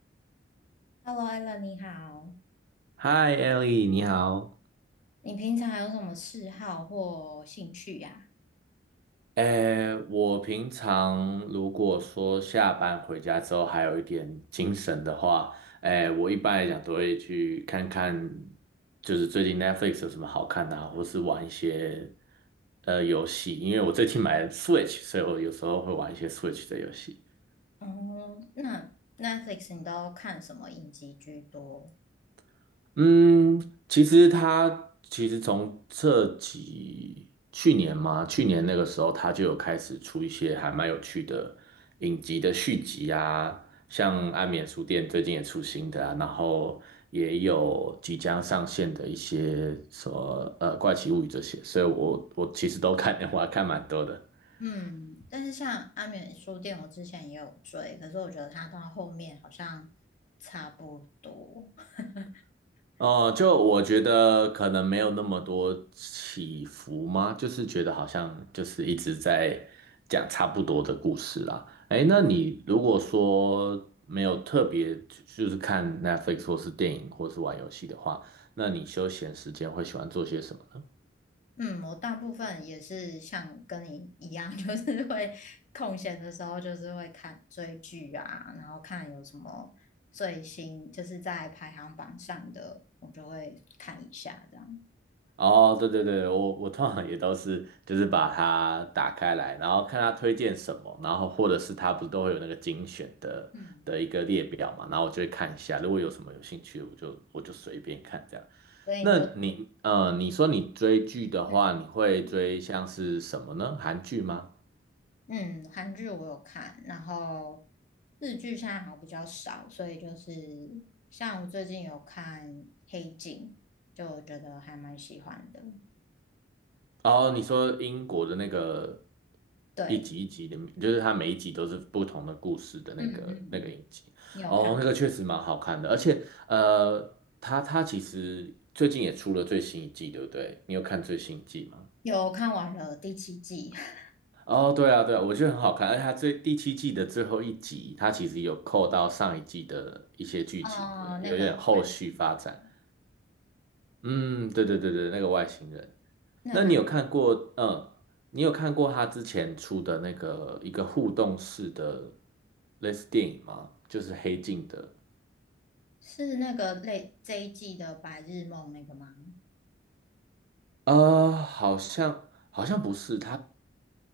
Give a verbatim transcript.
Hello, a l n 你好。嗨，Ellie，你好。你平常有什么嗜好或兴趣呀？诶，我平常如果说下班回家之后还有一点精神的话，诶，我一般来讲都会去看看，就是最近 Netflix 有什么好看的啊，或是玩一些呃游戏。因为我最近买了 Switch，所以我有时候会玩一些 Switch 的游戏。哦，那 Netflix 你都看什么影集居多？嗯，其实他其实从这几去年嘛，去年那个时候他就有开始出一些还蛮有趣的影集的续集啊，像《安眠书店》最近也出新的啊，然后也有即将上线的一些什么呃《怪奇物语》这些，所以我我其实都看，我还看蛮多的。嗯，但是像安眠书店，我之前也有追，可是我觉得它到后面好像差不多。哦，就我觉得可能没有那么多起伏吗？就是觉得好像就是一直在讲差不多的故事啦。哎，那你如果说没有特别就是看 Netflix 或是电影或是玩游戏的话，那你休闲时间会喜欢做些什么呢？嗯，我大部分也是像跟你一样，就是会空闲的时候就是会看追剧啊，然后看有什么最新就是在排行榜上的，我就会看一下这样。哦，对对对，我我通常也都是就是把它打开来，然后看它推荐什么，然后或者是它不是都会有那个精选的嗯，的一个列表嘛，然后我就会看一下，如果有什么有兴趣的，我就我就随便看这样。那所以你就你呃，你说你追剧的话，你会追像是什么呢？韩剧吗？嗯，韩剧我有看，然后日剧现在好像比较少，所以就是像我最近有看《黑镜》，就我觉得还蛮喜欢的。哦，你说英国的那个一对，集一集的，就是它每一集都是不同的故事的那嗯个那个嗯，影集。哦，那你有看？个确实蛮好看的，而且呃，它它其实最近也出了最新一季，对不对？你有看最新一季吗？有看完了第七季。哦，对啊，对啊，我觉得很好看，而且它最第七季的最后一集，它其实有扣到上一季的一些剧情的，哦，那有点个外后续发展。嗯，对对对对，那个外星人。那你有那看过？嗯，你有看过他之前出的那个一个互动式的类似电影吗？就是黑镜的。是那个类这一季的白日梦那个吗？呃，好像好像不是他，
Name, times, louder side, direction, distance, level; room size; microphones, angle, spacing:
voice 1, 1.0-2.4 5.2-8.2 27.8-28.9 29.2-31.9 54.6-59.9 60.4-62.4 81.6-89.7 90.1-94.8 103.5-103.9 108.9-109.3 111.5-111.6 112.2-112.3 115.3-117.6 118.2-120.8 121.1-123.6 124.0-125.8 129.8-130.1 133.0-133.9 134.3-134.7 142.0-144.1 150.6-151.9 152.6-152.7 156.4-156.8 166.0-169.4, left 4 dB, 45° left, 0.5 m, -37 dB
voice 2, 3.0-4.5 9.4-18.5 19.0-22.1 22.9-27.1 33.0-37.1 37.5-41.5 42.0-54.2 63.0-69.7 70.1-80.8 95.4-103.5 103.9-108.4 109.0-109.6 109.8-114.5 127.0-129.0 129.9-133.0 133.5-133.8 134.2-137.1 137.4-141.9 144.5-150.7 151.2-152.6 154.0-155.9 156.5-157.9 158.3-162.1 162.8-164.9 170.9-172.2 172.5-173.4, right 5 dB, 55° right, 0.3 m, -27 dB
3.6 x 2.3 x 4.0 m
head